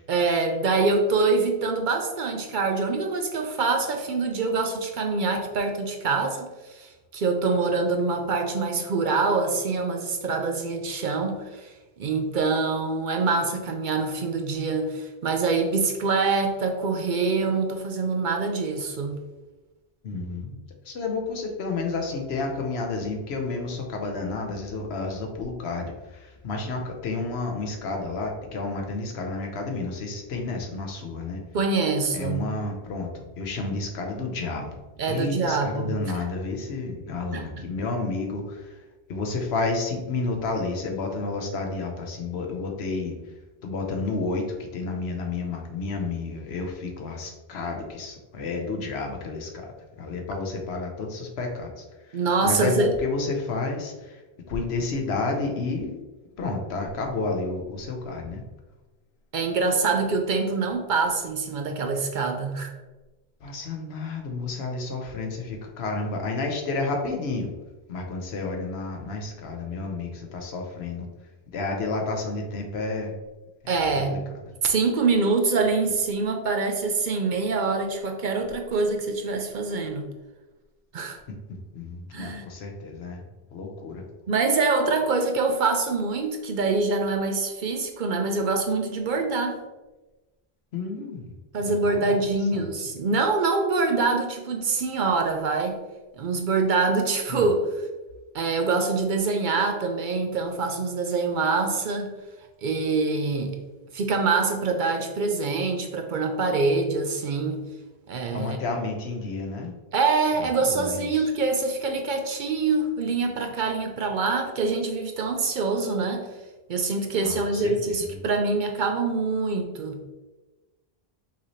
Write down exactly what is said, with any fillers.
É, daí eu tô evitando bastante cardio. A única coisa que eu faço é fim do dia eu gosto de caminhar aqui perto de casa, que eu tô morando numa parte mais rural, assim, é umas estradazinhas de chão. Então é massa caminhar no fim do dia. Mas aí bicicleta, correr, eu não tô fazendo nada disso. Uhum. Isso é bom que você, pelo menos assim, tem a caminhadazinha, porque eu mesmo sou caba danado, às vezes eu, às vezes eu pulo cardio. Mas tem uma, tem uma, uma escada lá, que é uma máquina de escada na minha academia. Não sei se tem nessa, na sua, né? É Conheço. uma, pronto, eu chamo de escada do diabo. É do Eita, escada diabo. danada, vê se aluno que meu amigo, e você faz cinco minutos ali, você bota na velocidade alta, assim, bo- eu botei, tu bota no oito que tem na minha, na minha máquina, minha amiga, eu fico lascado, que isso é do diabo aquela escada. Ali é pra você pagar todos os seus pecados. Mas Nossa, é bom porque cê- você faz com intensidade e pronto, tá, acabou ali o, o seu cardio, né? é engraçado que o tempo não passa em cima daquela escada. Passa nada, você ali sofrendo, você fica, caramba. Aí na esteira é rapidinho, mas quando você olha na, na escada, meu amigo, você tá sofrendo. A dilatação de tempo é, é É, complicada. cinco minutos ali em cima parece assim, meia hora de qualquer outra coisa que você estivesse fazendo. Não, com certeza, né? Loucura. Mas é outra coisa que eu faço muito, que daí já não é mais físico, né? Mas eu gosto muito de bordar. Hum, Fazer bordadinhos. interessante. Não, não bordado tipo de senhora, vai. É uns bordado tipo. Hum, É, eu gosto de desenhar também, então eu faço uns desenhos massa e fica massa pra dar de presente, pra pôr na parede, assim. pra manter a mente em dia, né? É, é Bacana gostosinho, isso. porque você fica ali quietinho, linha pra cá, linha pra lá, porque a gente vive tão ansioso, né? Eu sinto que esse é um Com exercício que certeza. pra mim me acalma muito.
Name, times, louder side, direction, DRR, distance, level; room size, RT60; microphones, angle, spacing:
voice 1, 0.1-11.7 12.0-19.2 31.5-32.4 35.0-35.9 37.3-37.5 52.1-52.9 59.3-62.7 73.7-74.2 74.6-80.1 80.9-81.2 82.1-82.4 84.3-89.6 91.5-95.8 96.2-97.6 98.3-102.1 102.6-103.6 103.9-107.6 108.1-108.6 109.9-116.3 116.7-120.0, right 4 dB, 60° right, 4 dB, 0.6 m, -25 dB
voice 2, 20.0-20.6 20.8-31.4 32.1-34.7 35.1-38.8 39.1-43.3 43.6-49.7 50.0-54.2 54.5-55.9 56.4-58.4 63.4-67.5 67.9-71.1 71.5-73.1 74.1-74.2 81.3-81.4 81.7-83.2 83.5-84.0 90.7-91.3 91.6-92.2 92.5-92.7 97.3-97.5 108.3-109.7 110.4-111.3 117.2-118.2, left 3 dB, 85° left, 2 dB, 1.0 m, -31 dB
5.6 x 2.8 x 3.1 m, 1.2 s
omnidirectional pair, 1.1 m